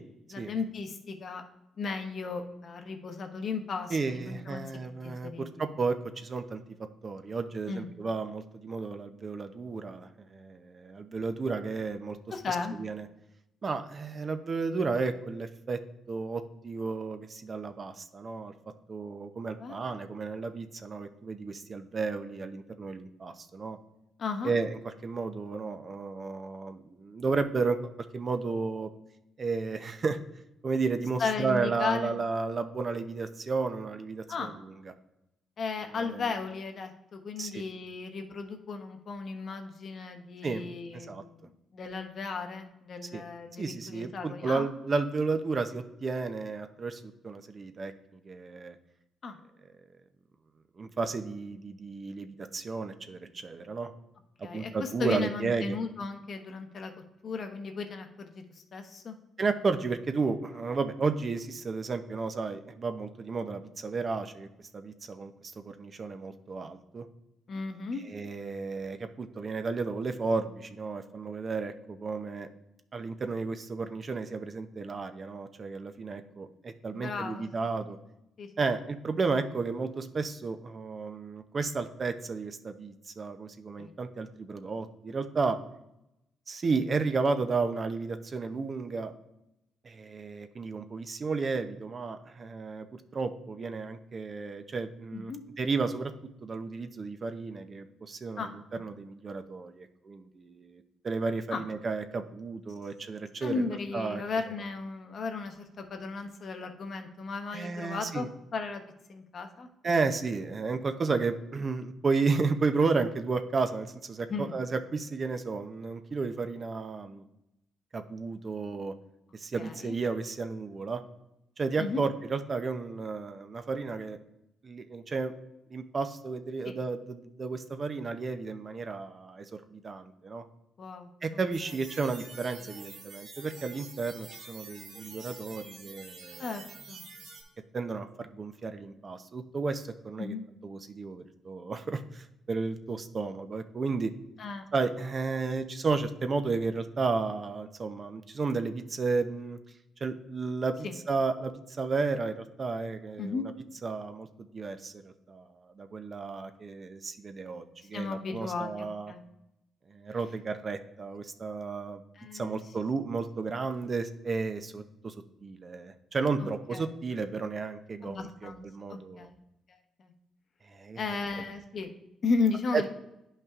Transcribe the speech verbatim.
la Sì. tempistica, meglio, ehm, riposato Sì, l'impasto, di conseguenza più ehm, digeribile. purtroppo ecco ci son tanti fattori. Oggi ad Mh. esempio va molto di moda l'alveolatura, ehm, alveolatura che molto spesso Cos'è? viene ma, ehm, l'alveolatura è quell'effetto ottico che si dà alla pasta, no, al fatto come al Cioè? pane, come nella pizza, no, che tu vedi questi alveoli all'interno dell'impasto, no, Ah-ah. che in qualche modo, no, uhm, dovrebbero in qualche modo, ehm, come dire, Stare a dimostrare la la indicare la la buona lievitazione, una lievitazione Ah. lunga. Ehm, Ehm alveoli hai detto, sì. quindi riproducono un po' un'immagine Sì, di esatto. dell'alveare? Sì. Del dei Sì, sì, piccoli sì, alveoli? appunto l'al Ah. l'alveolatura si ottiene attraverso tutta una serie di tecniche, Ah. ehm, in fase di di di lievitazione, eccetera, eccetera, no, la Okay, e questo puntatura, viene le pieghe. mantenuto anche durante la cottura, quindi poi te ne accorgi tu stesso? Te ne accorgi perché tu uhm, vabbè, oggi esiste ad esempio, no, sai, e va molto di moda la pizza verace, che è questa pizza con questo cornicione molto alto, Mh-mh. ehm, che appunto viene tagliato con le forbici, no, e fanno vedere, ecco, come all'interno di questo cornicione sia presente l'aria, no, cioè che alla fine, ecco, è talmente Brava. lievitato Sì, sì, eh, sì. il problema ecco che molto spesso, uhm, questa altezza di questa pizza, così come in Sì. tanti altri prodotti, in realtà sì, è ricavato da una lievitazione lunga, ehm, quindi con pochissimo lievito, ma, ehm, purtroppo viene anche cioè, mhmm, Mh-mh. deriva soprattutto dall'utilizzo di farine che possiedono Ah. all'interno dei miglioratori, ecco, quindi tutte le varie Ah. farine ca Caputo, eccetera, eccetera, in realtà Sembri ecco sono averne un avere una certa padronanza dell'argomento, ma hai mai Eh, provato a sì. fare la pizza in casa? Eh sì, è un qualcosa che puoi puoi provare anche tu a casa, nel senso se acco Mh. ehm, se acquisti, che ne so, un un chilo di farina, mhmm, Caputo, che sia Okay. pizzeria o che sia nuvola, cioè ti Mh-mh. accorgi in realtà che è un una farina che li cioè l'impasto che deriva Sì. da da da questa farina lievita in maniera esorbitante, no, Wow, e capisci che c'è una okay. differenza evidentemente, perché all'interno ci sono dei miglioratori che Certo. che tendono a far gonfiare l'impasto. Tutto questo ecco non è che è Mh-mh. tanto positivo per il tuo per il tuo stomaco, ecco. Quindi Eh. sai, ehm, ci sono certe mode che in realtà insomma, ci son delle pizze mhmm, cioè l la Sì. pizza la pizza vera in realtà è che è Mh-mh. una pizza molto diversa in realtà da quella che si vede oggi, che è Siamo la abituati, famosa, okay. ehm, Rote Carretta, questa pizza Eh, molto sì. lu molto grande s e soprattutto sottile, cioè non troppo Okay. sottile, però neanche gonfia in quel Abbastanza, modo okay, okay, okay. Ehm, che Ehm, sì, A diciamo te che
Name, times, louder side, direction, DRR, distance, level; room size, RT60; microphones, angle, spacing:
voice 1, 0.3-1.4 1.8-4.6 5.0-5.5 7.7-7.9 12.3-12.8 19.6-19.8 24.2-24.5 31.2-32.2 34.3-34.5 35.6-41.5 41.7-44.7 49.2-49.4 54.4-56.9 57.2-58.4 58.7-59.2 67.5-68.0 76.9-77.7 78.4-78.5 83.8-83.9 95.1-95.4 98.4-98.5 101.5-101.6 103.4-108.3 108.5-108.8 109.1-109.7 114.3-114.5 119.6-120.0 121.8-122.0 126.6-126.8 130.8-131.1 136.4-137.0 140.2-140.4 144.4-144.6 150.8-150.9 153.2-153.4 157.9-159.2 162.2-162.6 166.4-166.8 168.0-169.4 170.0-170.1 171.0-171.9 172.2-172.9, left 4 dB, 50° left, 5 dB, 0.9 m, -35 dB
voice 2, 3.9-6.6 7.0-12.2 12.5-13.1 13.6-15.8 16.1-18.5 18.9-23.8 24.4-27.8 28.1-28.9 29.4-30.2 30.6-34.7 35.9-36.3 37.4-37.6 40.4-40.6 40.9-41.2 43.1-43.2 43.6-47.9 48.2-48.8 50.8-53.9 54.4-55.8 59.4-64.5 64.7-67.1 68.0-72.5 72.9-78.0 78.6-85.6 86.5-89.1 89.8-92.9 93.1-96.1 96.4-104.2 107.5-108.3 109.8-117.2 117.9-118.9 119.3-121.0 121.6-124.2 124.6-125.3 125.7-129.5 129.7-130.4 131.2-136.5 137.7-140.3 140.6-144.1 144.7-149.6 150.0-153.5 153.8-154.3 154.5-159.1 159.9-162.0 162.3-165.1 165.4-169.3 170.7-171.0 171.4-171.5 172.7-172.8, right 4 dB, 40° right, 8 dB, 0.6 m, -33 dB
sound 1, 131.5-137.4, right 4 dB, 75° right, 2.1 m, -47 dB
10.5 x 5.5 x 2.4 m, 0.86 s
cardioid pair, 90°, 0 cm